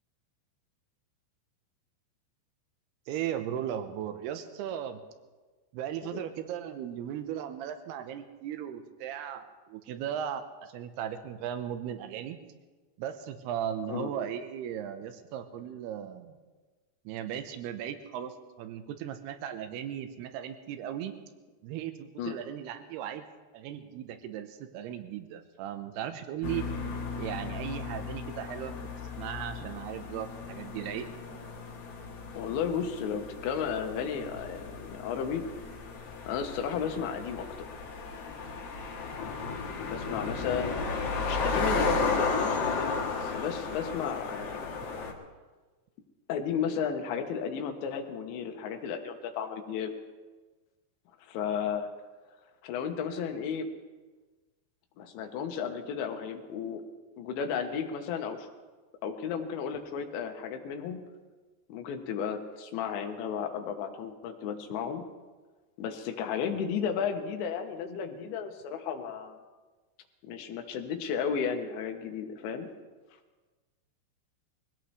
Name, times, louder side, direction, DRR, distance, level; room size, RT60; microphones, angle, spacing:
voice 1, 3.1-5.0 5.7-12.4 13.0-16.4 17.1-21.2 21.6-23.3 23.5-26.7 27.2-28.8 29.2-31.1, right 10 dB, 75° right, 8 dB, 2.7 m, -37 dB
sound 1, 26.4-45.1, left 4 dB, 60° left, 1.6 m, -34 dB
voice 2, 32.3-35.5 36.3-37.7 39.0-40.8 41.0-44.8 46.3-49.9 51.2-51.9 52.6-53.7 55.0-56.8 57.2-58.5 59.0-61.0 61.7-65.0 65.8-69.3 70.2-72.7, left 7 dB, 85° left, 6 dB, 3.4 m, -34 dB
22.5 x 17.0 x 3.2 m, 1.3 s
omnidirectional pair, 5.1 m